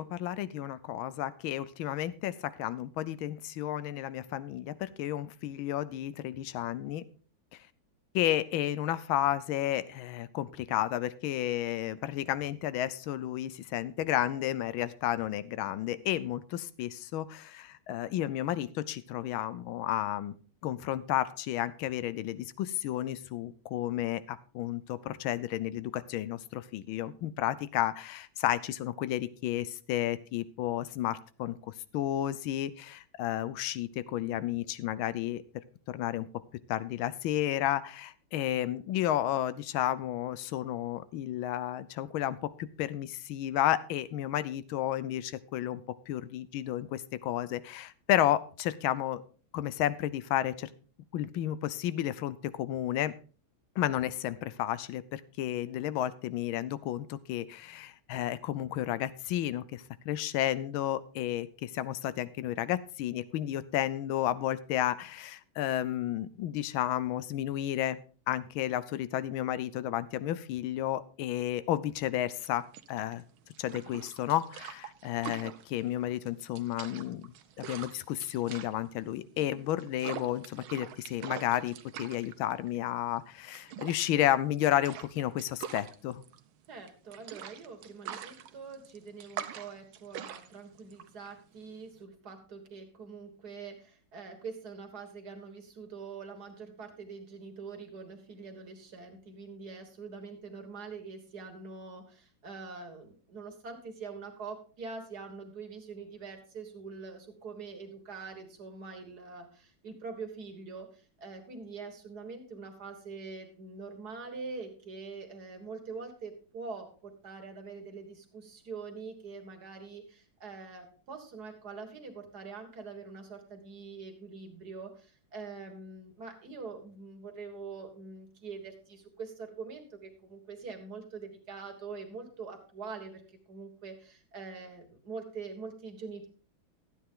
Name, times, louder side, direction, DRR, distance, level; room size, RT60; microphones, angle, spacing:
voice 1, 0.0-2.3 2.6-7.0 8.1-20.3 20.6-31.6 31.9-35.4 35.9-36.3 36.7-45.8 46.1-49.2 49.5-50.7 51.1-53.1 53.8-68.0 68.3-72.6 72.9-73.2 73.6-77.3 77.6-86.2, left 12 dB, 85° left, 17 dB, 1.5 m, -32 dB
sound 1, 72.3-92.0, right 9 dB, 90° right, 1.6 m, -44 dB
voice 2, 79.4-79.7 86.7-136.3, right 4 dB, 50° right, 5 dB, 2.1 m, -44 dB
13.0 x 9.1 x 3.7 m, 0.38 s
omnidirectional pair, 2.2 m